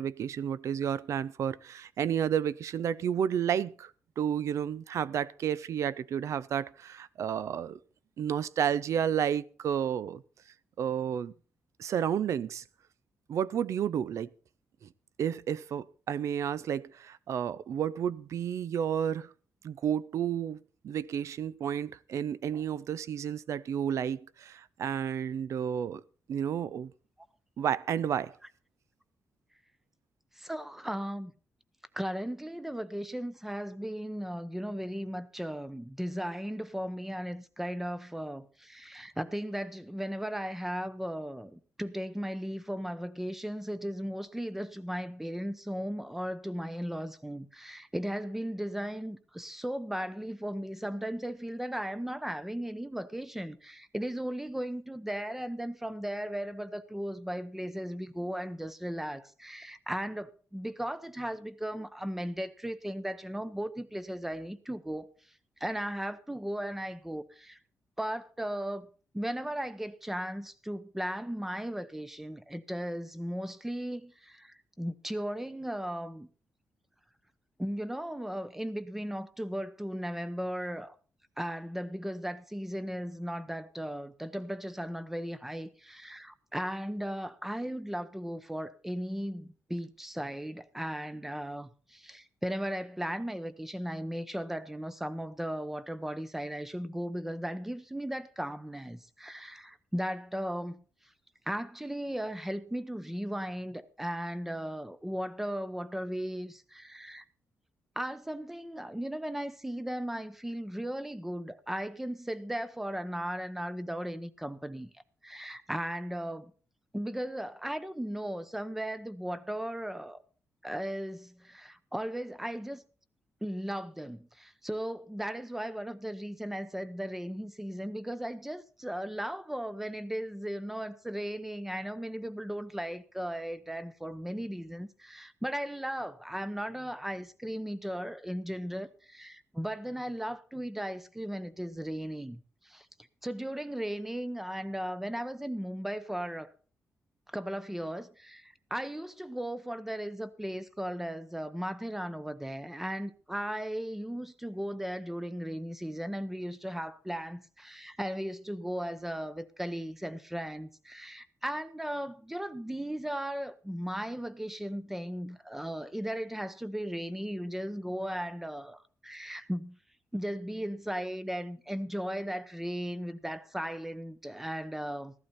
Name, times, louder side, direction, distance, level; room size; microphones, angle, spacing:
voice 1, 0.0-3.9 4.2-7.8 8.2-10.2 10.8-11.3 11.8-12.6 13.3-14.3 15.2-19.3 19.6-26.0 26.3-26.9 27.6-28.3, right 9 dB, 65° right, 0.6 m, -31 dB
voice 2, 30.4-31.3 31.9-65.1 65.6-67.6 68.0-68.9 69.1-76.3 77.6-80.9 81.4-100.8 101.5-107.2 108.0-114.9 115.2-116.5 116.9-120.2 120.6-122.8 123.4-142.9 143.2-146.5 147.3-169.8 170.1-175.1, equal, 5° right, 0.8 m, -36 dB
15.0 x 12.0 x 4.2 m
wide cardioid pair, 160°, 5 cm